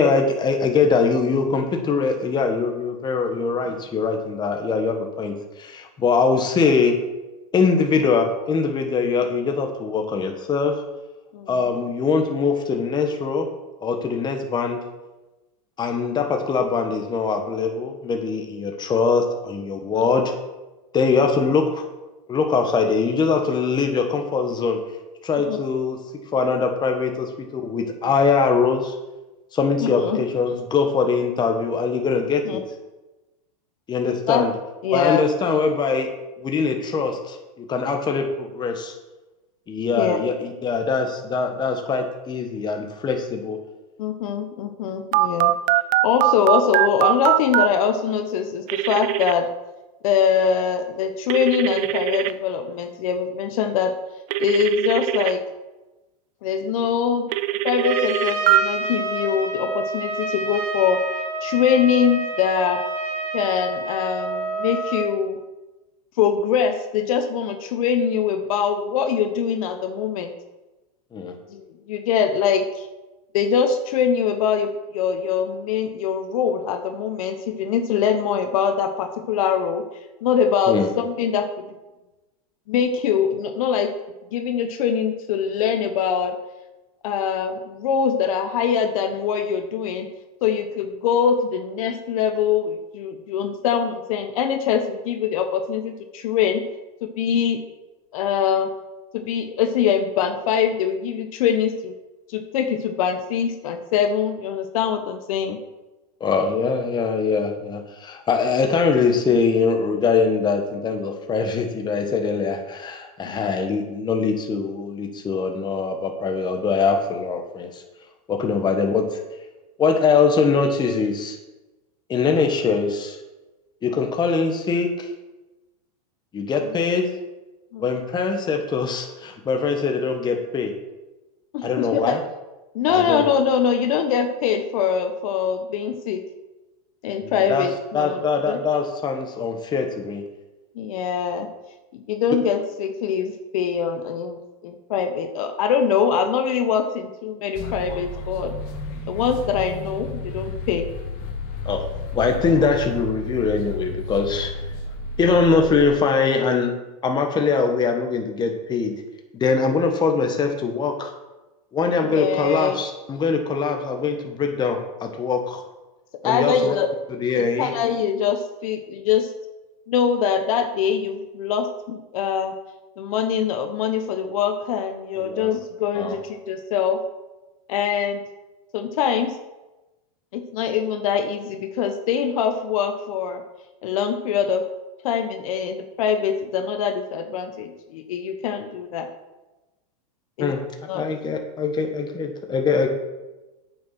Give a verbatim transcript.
Yeah, I, I, I get that. You you completely re- yeah. You're you're very you're right. You're right in that. Yeah, you have a point. But I would say individual individual. You have, you just have to work on yourself. Um, you want to move to the next row or to the next band, and that particular band is not available, maybe in your trust or in your ward, then you have to look look outside there. You just have to leave your comfort zone. Try to seek for another private hospital with higher roles. Submit your applications, go for the interview, and you're gonna get it. You understand? But I Yeah. understand whereby within a trust you can actually progress. Yeah, Yeah. yeah, yeah. That's that that's quite easy and flexible. Mm-hmm, mm-hmm, yeah. Also, also, well, another thing that I also noticed is the fact that the the training and career development, they have mentioned that it's just like there's no private sectors will not give you the opportunity to go for trainings that can um, make you progress. They just want to train you about what you're doing at the moment. Mm. You get like they just train you about your your your main your role at the moment. If you need to learn more about that particular role, not about Mm. something that could make you not, not like giving you training to learn about uh, roles that are higher than what you're doing, so you could go to the next level. You you understand what I'm saying? N H S will give you the opportunity to train to be uh to be let's say you're in bank five, they will give you trainings to to take you to bank six, bank seven. You understand what I'm saying? Oh, yeah, yeah, yeah, yeah. I, I can't really say, you know, regarding that in terms of private, you know, I said earlier, I no little, little know about private, although I have a lot of friends working over there. But what I also notice is in N H S, you can call in sick, you get paid, but in private sectors, my friends say they don't get paid. I don't know why. No, I no, no, don't. no, no. You don't get paid for for being sick in private. That's No, that that you that, don't. that sounds unfair to me. Yeah, you don't get sick leave pay on in, in private. Uh, I don't know. I've not really worked in too many privates, but the ones that I know, they don't pay. Oh, well, I think that should be reviewed anyway because if I'm not feeling fine and I'm actually away, I'm not going to get paid, then I'm going to force myself to work. One day I'm going to Yeah. collapse. I'm going to collapse. I'm going to break down at work. So And you either have to you work just, to the it's either end. you just speak, you just know that that day you've lost uh the money, no- money for the work, and you're Yeah. just going to Um, treat yourself. And sometimes it's not even that easy because staying off work for a long period of time in, in the private is another disadvantage. You, you can't do that. It's hmm, not. I get, I get, I get, I get,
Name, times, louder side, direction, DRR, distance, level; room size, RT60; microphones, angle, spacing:
voice 1, 0.0-7.0 7.5-10.8 11.5-13.5 13.8-14.8 15.8-20.3 20.9-21.8 22.3-24.8 25.2-26.0 26.3-28.9 29.5-32.6 33.9-34.5 34.9-36.1 36.4-38.9 39.7-43.6 71.1-71.3 80.7-80.9 106.2-117.8 118.3-119.0 119.8-121.4 122.1-123.2 123.8-125.1 126.3-127.0 127.8-130.7 131.6-132.2 132.9-133.3 137.2-137.7 137.9-140.2 151.6-151.8 152.1-154.5 155.2-156.7 157.0-158.9 159.3-161.1 161.7-165.6 166.2-166.8 167.1-167.7 175.2-175.6 175.9-176.2 190.4-190.6 190.9-192.9, left 5 dB, 20° left, 5 dB, 1.6 m, -22 dB
voice 2, 29.8-30.2 32.4-32.6 34.3-34.4 34.8-35.2 39.9-40.2 44.0-45.5 46.0-49.5 50.0-53.9 54.4-55.4 56.4-57.3 57.6-61.0 61.4-62.8 63.3-65.4 66.2-70.3 71.5-72.9 73.3-79.8 80.2-81.5 82.7-83.9 84.3-86.3 87.0-90.1 90.4-96.6 97.2-97.6 98.1-98.7 99.1-101.9 102.3-105.6 113.2-113.5 126.6-126.7 127.7-127.8 131.5-132.2 132.7-136.2 137.0-138.6 140.8-141.5 141.9-148.5 149.1-150.9 162.1-162.8 166.2-166.9 167.3-169.3 169.9-172.5 173.0-177.0 177.7-178.2 178.7-179.3 180.3-183.4 183.8-184.6 185.0-189.1 190.4-190.5 190.9-191.4, left 7 dB, 65° left, 7 dB, 1.1 m, -23 dB
Telephone, 45.1-47.7 48.7-49.3 51.3-52.3 54.3-55.3 57.3-58.6, right 17 dB, 40° right, 0.5 m, -21 dB
Trumpet, 57.8-65.1, right 2 dB, 65° right, 3.3 m, -28 dB
sound 1, 147.5-155.9, left 3 dB, 45° left, 2.1 m, -32 dB
8.6 x 7.1 x 6.1 m, 1.1 s
hypercardioid pair, 120°, 19 cm